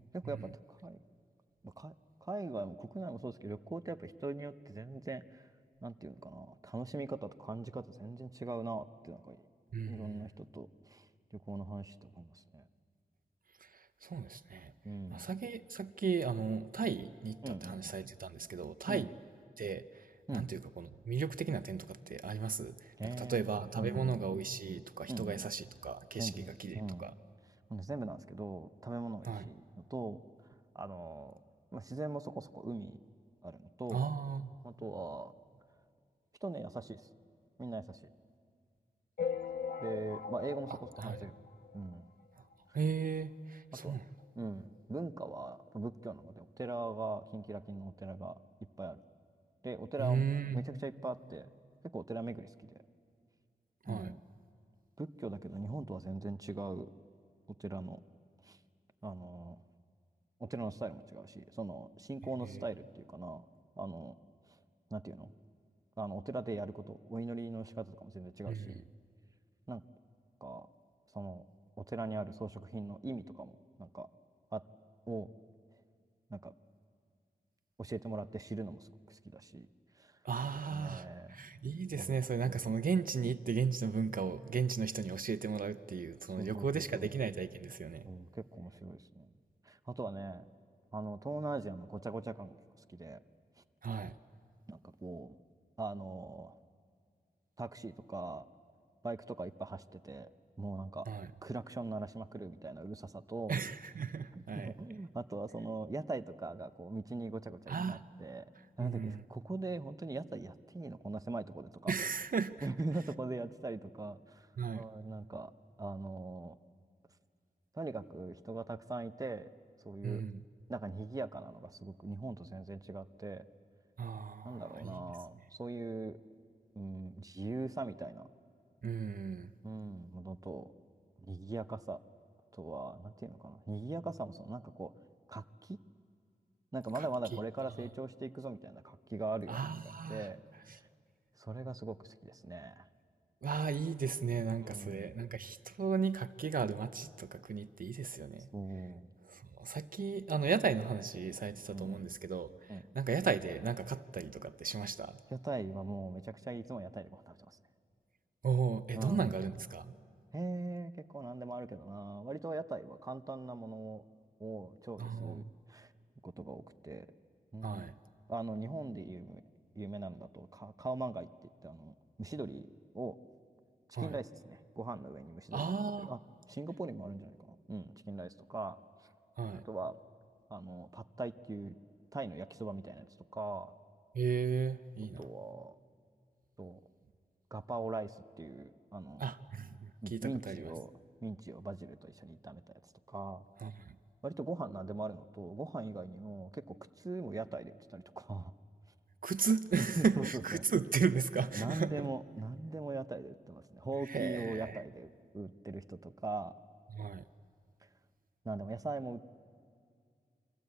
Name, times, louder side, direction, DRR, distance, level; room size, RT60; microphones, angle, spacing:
voice 1, 0.1-1.0 1.6-1.9 2.2-5.5 5.8-9.4 9.9-12.7 14.8-15.3 17.4-17.9 18.9-19.1 20.3-20.5 23.0-23.5 23.7-24.3 25.1-25.5 26.2-27.1 27.7-30.2 30.7-31.4 31.7-33.0 33.4-34.0 34.6-35.3 36.4-37.1 37.6-38.0 39.8-41.3 41.7-42.1 43.8-44.0 44.4-48.4 48.8-49.0 49.6-50.2 50.5-51.5 51.9-52.7 53.9-54.2 55.0-56.9 57.6-58.0 58.4-58.6 59.0-59.6 60.4-63.4 63.8-64.1 64.5-64.6 64.9-65.3 66.0-68.8 69.7-69.8 70.4-70.7 71.1-71.4 71.8-74.1 74.5-74.6 75.1-75.3 76.3-76.5 77.8-79.7 79.9-80.2 80.7-81.4 81.9-82.2 86.3-87.1 88.1-89.3 89.6-90.5 90.9-92.6 92.9-93.2 94.7-95.4 95.8-96.6 97.6-98.5 99.0-100.3 100.6-101.1 101.4-103.6 104.3-108.5 108.8-111.9 112.6-114.5 114.7-115.5 115.8-116.6 117.7-119.5 119.8-120.2 120.7-123.4 124.4-126.2 126.8-128.2 129.6-130.7 131.2-132.0 132.5-134.9 135.3-135.8 136.7-140.4 140.6-140.9 141.4-142.9 144.6-145.1 148.5-149.1 151.7-152.2 152.7-152.8 155.3-157.6 159.0-159.5 160.3-164.0 164.4-165.4 165.7-165.9 166.2-167.1 167.5-167.9 168.3-169.4 169.8-171.3 171.6-172.7 172.9-173.1 173.9-175.8 176.1-176.2 176.5-179.1 179.5-180.0 180.5-181.7 182.1-183.1 183.3-183.7 185.2-185.8 186.6-186.8 187.5-189.2 190.0-190.9 191.2-192.6 193.1-193.5 194.2-198.5 199.8-200.6 201.5-205.1 205.3-206.5 207.8-207.9 208.4-209.3, right 3 dB, 20° right, 10 dB, 0.7 m, -41 dB
voice 2, 9.7-10.2 13.6-14.7 15.1-19.1 19.6-26.3 26.6-27.1 29.3-29.5 33.9-34.5 41.0-41.2 42.7-44.0 50.0-50.6 53.8-54.1 62.4-62.6 68.5-68.7 80.2-88.1 93.8-94.1 101.1-101.3 103.5-104.7 107.7-108.0 108.8-109.2 111.9-112.7 114.6-114.8 120.0-120.4 124.0-125.0 128.8-129.5 136.9-137.1 139.5-140.3 143.4-148.5 149.3-155.2 158.4-159.9 165.0-165.4 167.6-167.9 173.9-174.1 175.5-176.1 179.4-179.6 184.1-185.3 189.2-190.6 193.6-194.0 199.2-202.1 204.1-204.8 206.9-207.2, right 6 dB, 60° right, 12 dB, 0.6 m, -35 dB
sound 1, 39.2-42.0 42.5-42.6 42.8-42.9 43.2-43.3 44.2-44.3 44.8-44.9, left 7 dB, 85° left, 1.1 m, -40 dB
28.5 x 24.5 x 8.2 m, 2.2 s
wide cardioid pair, 105°, 16 cm